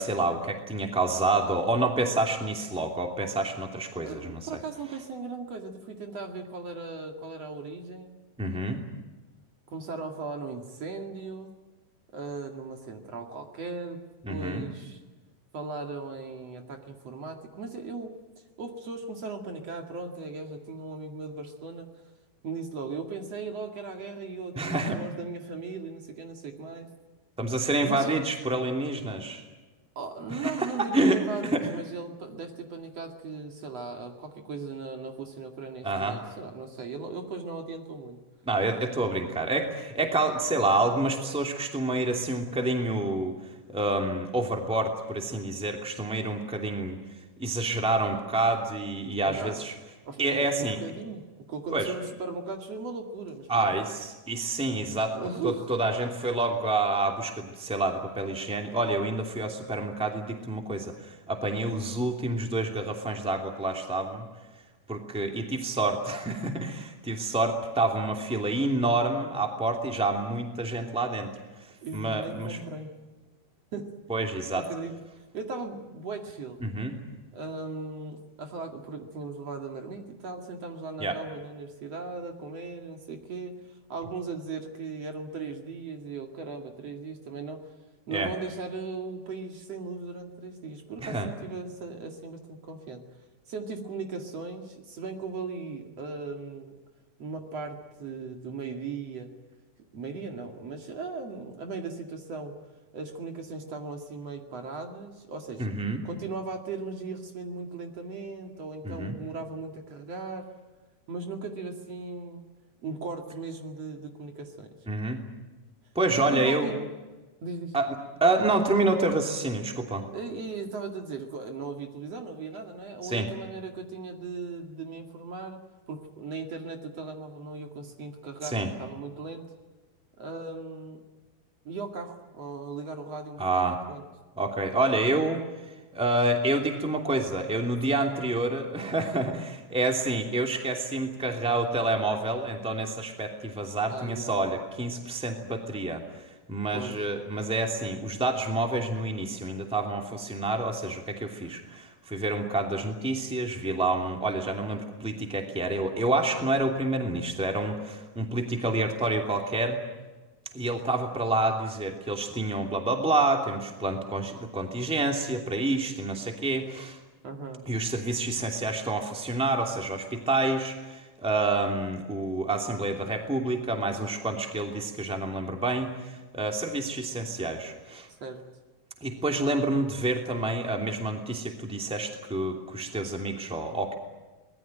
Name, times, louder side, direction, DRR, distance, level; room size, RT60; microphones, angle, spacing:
voice 1, 0.0-4.4 8.4-8.8 14.2-14.6 24.6-25.0 27.4-29.4 30.3-31.7 35.8-36.2 38.5-43.4 43.7-47.0 47.4-49.7 50.2-50.8 51.7-51.9 53.5-55.2 55.4-64.3 64.9-71.3 71.9-72.6 74.1-74.6 76.6-77.0 81.0-81.2 88.1-88.3 91.0-91.3 105.6-106.0 108.8-109.2 114.9-115.2 115.9-116.7 117.7-120.1 123.0-123.3 128.4-128.7 133.4-133.8 134.4-135.4 135.9-159.8 160.5-167.0 167.7-178.1 179.0-184.0, right 2 dB, ahead, 3 dB, 2.4 m, -28 dB
voice 2, 3.9-8.1 9.7-11.5 12.1-14.0 14.3-15.0 15.5-18.1 18.6-21.9 22.4-26.9 27.8-28.1 30.0-38.2 49.2-49.6 50.0-50.5 50.8-53.7 55.1-55.6 71.8-72.9 73.7-73.9 74.5-74.9 75.3-76.6 77.3-87.6 88.1-93.0 93.5-96.8 97.2-99.3 99.9-102.5 102.9-105.7 106.0-110.5 111.1-112.4 112.8-114.7 116.1-116.9 117.4-117.8 120.1-125.6 125.9-129.4 130.2-131.0 131.6-134.0 143.9-144.4 146.7-146.9 167.2-167.6 178.1-178.4, right 4 dB, 55° right, 4 dB, 3.1 m, -37 dB
24.5 x 20.5 x 9.0 m, 1.2 s
omnidirectional pair, 3.6 m